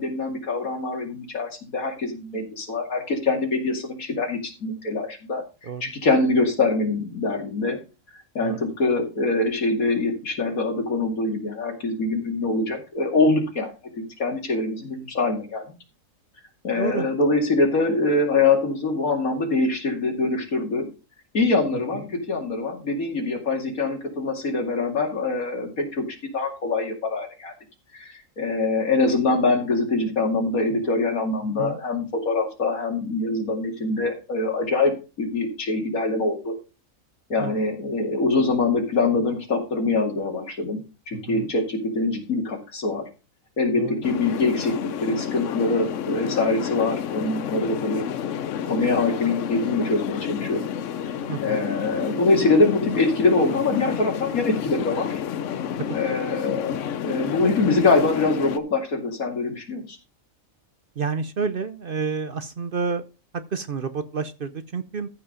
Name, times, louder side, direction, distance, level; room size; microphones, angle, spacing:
voice 1, 0.0-5.4 5.8-7.8 8.3-13.7 14.0-15.6 16.6-20.9 21.3-26.0 26.3-27.5 27.9-36.5 37.3-43.1 43.6-48.0 48.6-50.7 51.4-55.1 55.8-56.8 57.0-60.0, left 3 dB, 85° left, 2.8 m, -24 dB
voice 2, 16.8-17.1 21.9-22.0 31.6-31.8 37.4-37.6 41.1-41.5 43.8-44.0 51.3-51.6 61.0-63.0 63.3-65.1, right 5 dB, 50° right, 0.8 m, -29 dB
sound 1, 44.0-58.6, left 8 dB, 65° left, 1.0 m, -30 dB
14.0 x 4.9 x 5.0 m
omnidirectional pair, 1.4 m